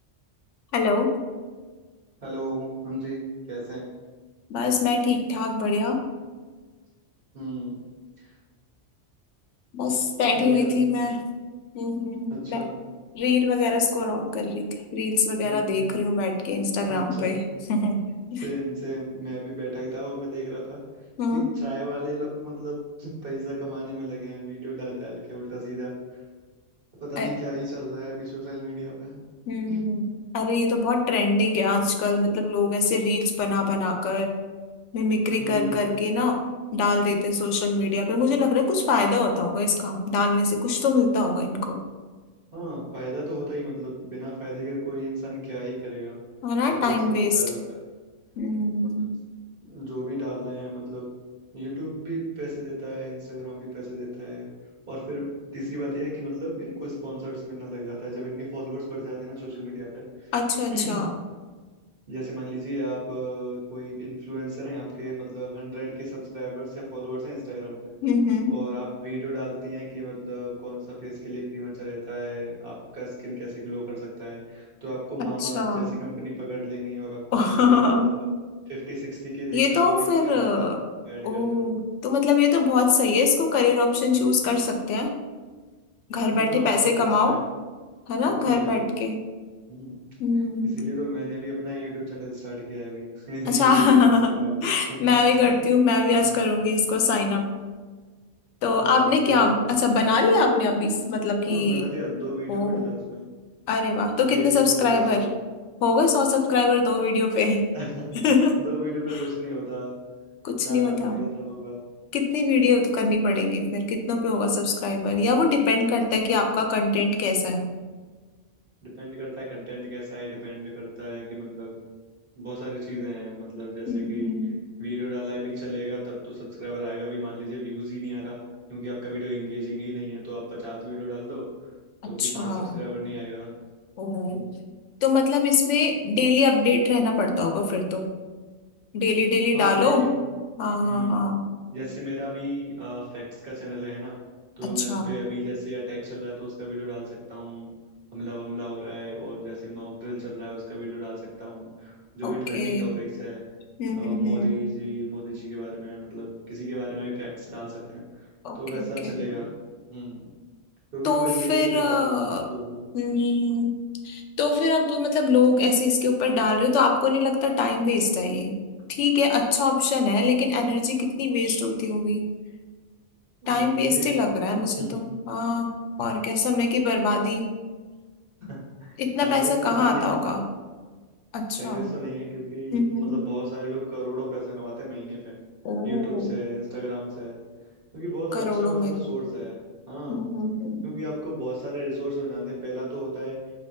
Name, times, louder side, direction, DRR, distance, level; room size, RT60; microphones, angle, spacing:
voice 1, 0.7-1.1 4.5-6.0 9.7-11.2 11.7-12.6 13.1-17.4 17.7-18.0 18.3-18.5 21.2-21.5 27.2-27.3 29.5-30.1 30.3-34.3 34.9-36.4 36.7-41.8 46.4-47.4 48.4-49.1 60.3-61.1 68.0-68.5 75.4-75.9 77.3-78.1 79.5-80.8 81.2-85.1 86.1-87.3 88.1-89.2 90.2-90.8 93.5-97.5 98.6-101.8 102.5-102.9 103.7-105.3 105.8-107.6 108.2-108.6 110.4-111.2 112.1-117.7 123.9-124.5 132.0-132.8 134.0-134.4 135.0-138.1 138.9-140.0 140.6-141.4 144.8-145.2 152.2-152.9 153.8-154.6 158.4-159.2 161.0-162.4 162.9-163.8 164.0-168.6 168.9-172.3 173.5-175.7 176.0-177.5 178.4-178.5 179.0-180.4 181.3-181.8 182.7-183.1 185.6-186.3 188.3-188.9 190.1-190.9, left 4 dB, 90° left, 4 dB, 0.9 m, -23 dB
voice 2, 2.2-3.2 3.5-3.9 7.3-7.8 8.2-8.3 10.3-10.8 12.3-12.7 15.4-15.8 16.8-17.3 18.4-20.8 21.3-26.2 27.0-29.2 29.7-29.8 35.4-35.8 42.5-46.2 46.7-47.8 49.0-49.1 49.6-51.1 51.5-54.5 54.9-60.3 60.7-61.1 62.1-67.9 68.5-78.0 78.7-80.7 81.0-81.7 86.3-86.9 87.2-87.4 88.2-88.8 89.7-90.0 90.8-94.5 94.9-95.6 98.8-99.5 101.4-103.2 104.3-105.3 107.7-108.1 108.6-110.0 110.5-111.8 118.8-121.7 122.3-124.3 124.8-128.4 128.7-131.5 132.0-133.5 134.3-134.5 139.5-140.1 140.8-141.2 141.7-144.2 144.6-147.7 148.1-153.4 153.9-158.3 158.5-159.5 159.9-160.3 160.9-162.9 173.4-174.2 174.8-175.0 178.4-180.2 181.6-185.3 185.8-187.4 187.9-189.6 189.9-190.3 190.8-193.4, equal, 50° right, -5 dB, 1.3 m, -34 dB
5.1 x 2.9 x 2.6 m, 1.4 s
omnidirectional pair, 1.2 m